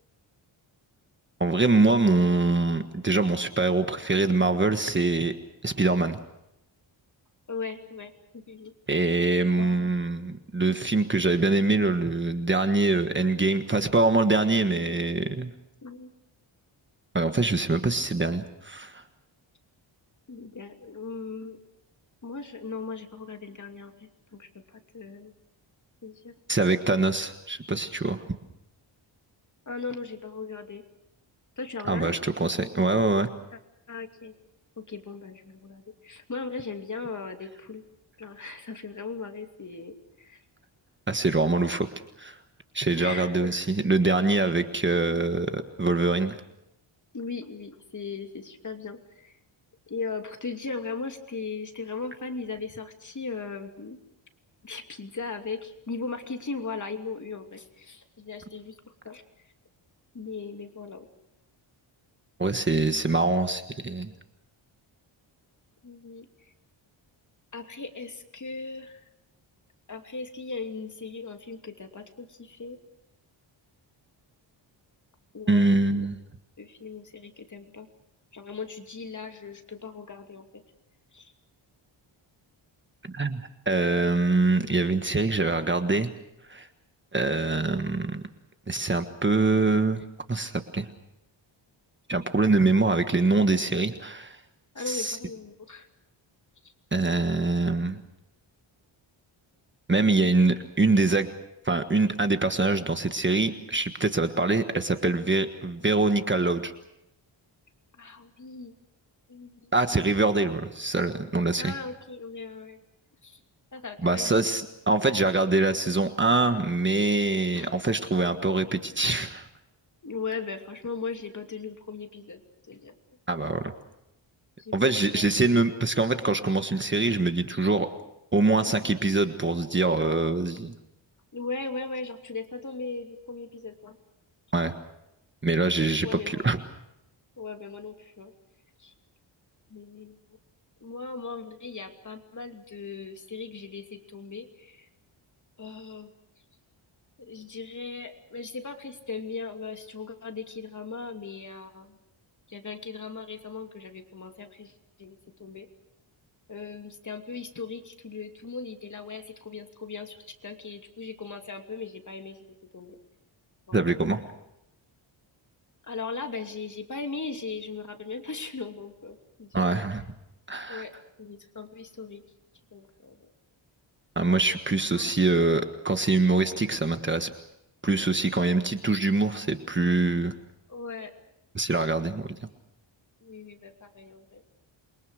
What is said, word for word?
En vrai, moi, mon déjà mon super-héros préféré de Marvel, c'est Spider-Man. Ouais, ouais. Et hum, le film que j'avais bien aimé, le, le dernier euh, Endgame, enfin c'est pas vraiment le dernier, mais ouais, en fait je sais même pas si c'est le dernier. Bien, hum, moi, je... non, moi, j'ai pas regardé le dernier en fait, donc je peux pas te, te dire. C'est avec Thanos, je sais pas si tu vois. Ah non, non, j'ai pas regardé. Toi, tu l'as Ah bah regardé? je te conseille. Ouais ouais ouais. Ah, ah, ok. Ok, bon, bah, je vais le regarder. Moi, en vrai, j'aime bien euh, Deadpool. Genre, ça me fait vraiment marrer. C'est. Ah c'est vraiment loufoque. J'ai déjà regardé aussi. Le dernier avec euh, Wolverine. Oui, oui, c'est c'est super bien. Et euh, pour te dire, vraiment, j'étais j'étais vraiment fan. Ils avaient sorti euh, des pizzas avec. Niveau marketing, voilà, ils m'ont eu en vrai. Je l'ai acheté juste pour ça. Mais, mais voilà. Ouais c'est c'est marrant. C'est Oui. Après, est-ce que. Après, est-ce qu'il y a une série ou un film que t'as pas trop kiffé? Ou un genre de, Hmm. de film ou série que t'aimes pas? Genre vraiment, tu dis là, je, je peux pas regarder en fait. Euh, Il y avait une série que j'avais regardée. Euh, c'est un peu comment ça s'appelait? J'ai un problème de mémoire avec les noms des séries. Ah non, mais pareil. C'est- Mais euh, Même il y a une, une des ac- enfin une, un des personnages dans cette série, je sais peut-être ça va te parler, elle s'appelle Vé- Veronica Lodge. Ah oui. Oui, oui. Ah, c'est Riverdale, voilà, c'est ça le nom de la série. Ah ok, ouais, ouais, ouais. Ça, ça Bah t'avait ça, c'est- en fait j'ai regardé la saison un, mais en fait je trouvais un peu répétitif. Ouais, bah franchement, moi, j'ai pas tenu le premier épisode, pour te dire. Ah bah voilà. J'ai En fait, j'ai j'ai essayé de me... Parce qu'en fait, quand je commence une série, je me dis toujours au moins cinq épisodes pour se dire, euh, vas-y. Ouais, ouais, ouais, genre tu laisses pas tomber du premier épisode, quoi. Ouais. Mais là, j'ai j'ai Ouais, pas mais pu. moi non plus. Ouais, mais moi non plus, hein. Mais moi, moi, en vrai, il y a pas mal de séries que j'ai laissé tomber. Euh, je dirais, mais je sais pas après si t'aimes bien, bah, si tu regardes des K-dramas, mais euh, il y avait un K-drama récemment que j'avais commencé, après j'ai laissé tomber. Euh, c'était un peu historique, tout le, tout le monde était là, ouais, c'est trop bien, c'est trop bien sur TikTok, et du coup j'ai commencé un peu, mais j'ai pas aimé, j'ai laissé tomber. Vous Voilà. appelez comment? Alors là, bah, j'ai j'ai pas aimé, j'ai, je me rappelle même pas du nom, donc, euh, pour te dire. Ouais. Ouais, c'est des trucs un peu historiques. Donc, euh, Ah, moi, je suis plus aussi... euh, quand c'est humoristique, ça m'intéresse plus aussi. Quand il y a une petite touche d'humour, c'est plus ouais, facile à regarder, on va dire. oui, oui, bah, pareil en fait.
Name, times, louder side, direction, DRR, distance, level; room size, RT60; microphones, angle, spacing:
voice 1, 1.4-5.3 5.6-6.2 8.9-15.5 17.1-19.0 26.5-28.2 31.8-33.3 41.1-41.9 42.2-42.4 42.7-46.4 62.4-64.1 75.5-76.2 83.0-86.1 86.5-86.7 87.1-88.2 88.7-90.0 90.3-90.9 92.1-94.4 94.9-95.2 96.9-98.0 99.9-101.3 101.6-106.7 109.7-111.7 114.0-119.5 123.3-123.7 124.7-127.9 128.3-130.8 134.5-134.7 135.4-136.6 163.7-164.2 169.5-170.0 170.5-170.8 174.1-177.3 177.8-180.3 181.5-182.3, right 3 dB, 25° right, 8 dB, 1.5 m, -24 dB
voice 2, 7.5-8.7 9.6-10.0 10.7-10.8 15.8-16.1 20.3-21.6 22.2-25.3 26.0-26.3 29.7-30.8 31.6-32.2 33.9-34.3 34.8-37.8 38.2-40.4 43.0-43.5 45.0-45.2 47.1-49.3 49.9-54.0 54.6-58.7 59.0-59.2 60.1-61.1 62.7-63.0 65.8-66.3 67.5-69.0 69.9-72.8 75.3-76.1 76.6-77.9 78.3-80.6 81.1-81.3 94.7-95.9 108.0-108.7 109.3-109.7 111.6-112.8 113.2-113.4 113.7-114.4 117.5-117.7 120.0-122.4 122.7-122.9 124.6-125.5 128.7-128.9 131.3-134.0 136.0-136.6 137.4-138.3 138.8-138.9 139.7-140.2 140.8-144.9 145.6-146.1 147.2-152.0 152.5-154.7 155.0-155.7 156.5-163.0 163.7-163.9 165.8-169.8 170.7-170.9 171.2-172.2 172.7-173.3 175.0-175.1 180.7-181.1 183.2-184.4, left 4 dB, 35° left, 5 dB, 2.8 m, -38 dB
28.0 x 23.0 x 6.5 m, 0.84 s
wide cardioid pair, 110°, 48 cm